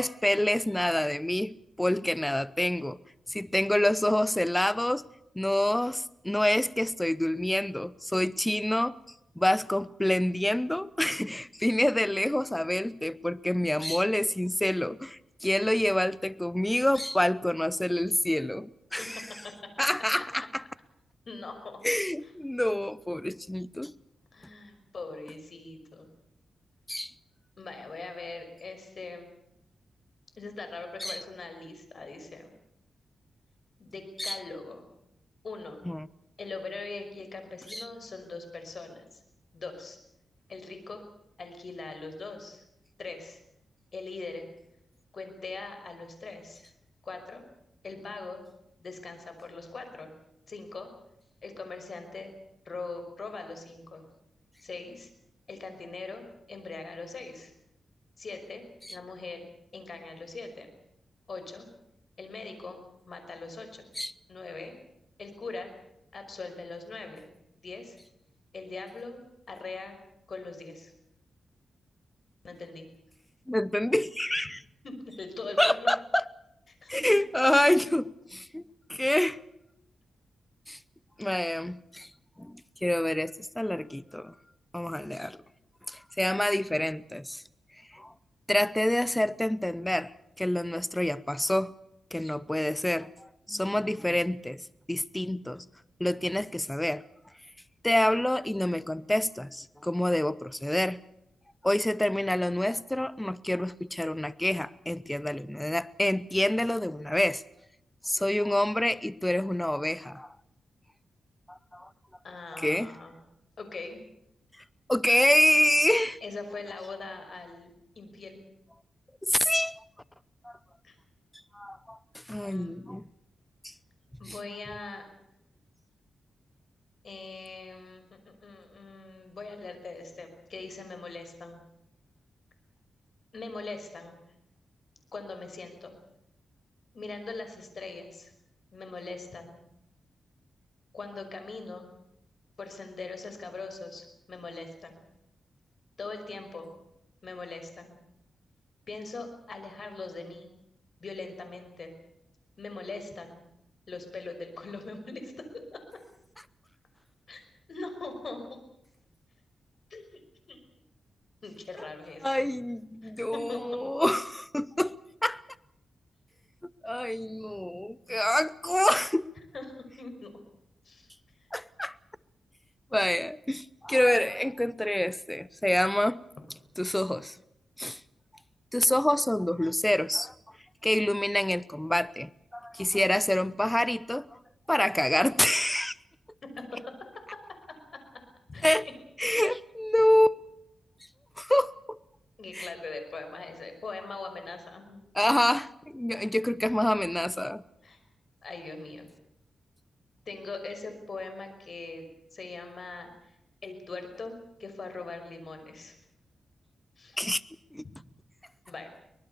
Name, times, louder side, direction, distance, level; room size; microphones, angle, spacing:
voice 1, 0.0-3.0 3.3-5.1 5.3-9.0 9.4-19.3 19.8-20.6 21.8-23.9 26.9-27.1 31.0-31.2 34.2-34.4 35.8-36.1 37.7-37.9 64.0-64.1 73.5-74.6 75.6-76.2 76.9-78.6 78.9-79.4 80.7-80.8 81.2-82.1 82.4-84.3 84.7-85.4 85.9-87.4 87.9-88.1 88.5-91.7 92.1-94.6 94.9-95.6 96.0-97.0 97.8-101.0 101.6-107.4 108.0-110.3 111.5-111.9 112.5-112.9 114.9-116.2 119.3-119.7 120.4-120.5 121.5-123.0 123.6-123.7 124.3-124.4 162.2-165.4 166.8-169.3 171.5-172.0 172.9-176.2 176.8-177.4 177.8-178.0 178.7-180.3 180.8-184.4 184.7-185.9 188.6-188.9 189.2-190.4 191.4-191.7 192.5-192.7 195.1-197.6 207.2-207.4 207.7-207.8, left 1 dB, 10° left, 0.8 m, -27 dB
voice 2, 19.0-19.7 21.3-21.8 24.3-26.1 27.6-29.3 30.4-32.5 33.8-34.9 35.4-35.8 36.4-39.2 39.5-40.0 40.5-41.0 41.4-42.6 43.0-43.4 43.9-44.5 45.1-46.7 47.0-47.4 47.8-48.4 48.8-50.1 50.5-50.9 51.4-52.3 52.7-54.0 54.6-55.1 55.5-57.5 58.2-58.6 58.9-59.5 59.7-60.7 61.3-61.7 62.2-62.8 63.1-63.9 64.3-64.7 65.2-65.7 66.1-67.2 67.6-68.0 68.5-69.2 69.5-70.0 70.3-70.9 72.4-72.9 74.8-75.9 76.7-77.0 112.2-113.1 113.6-114.0 116.2-118.4 120.8-121.0 122.5-122.7 124.2-125.0 127.0-131.6 133.3-134.2 135.1-135.9 136.9-138.3 138.7-139.6 140.9-141.9 142.6-145.0 146.0-146.7 147.2-148.0 148.9-150.5 151.0-151.9 152.6-153.4 153.9-155.8 157.3-157.4 157.7-158.6 159.9-160.2 160.5-160.6 161.4-162.4 163.0-163.6 166.9-167.0 169.5-170.3 170.8-171.1 171.4-171.5 186.4-186.6 187.3-187.4 187.7-188.0 188.5-188.7 192.4-195.0 196.2-196.3 197.8-198.0 198.4-199.1 200.3-202.0 202.3-203.4 203.6-205.9 207.0-207.2 207.8-207.9 208.7-208.9, left 3 dB, 50° left, 5.5 m, -41 dB
24.5 x 19.5 x 7.0 m
cardioid pair, 90°, 0 cm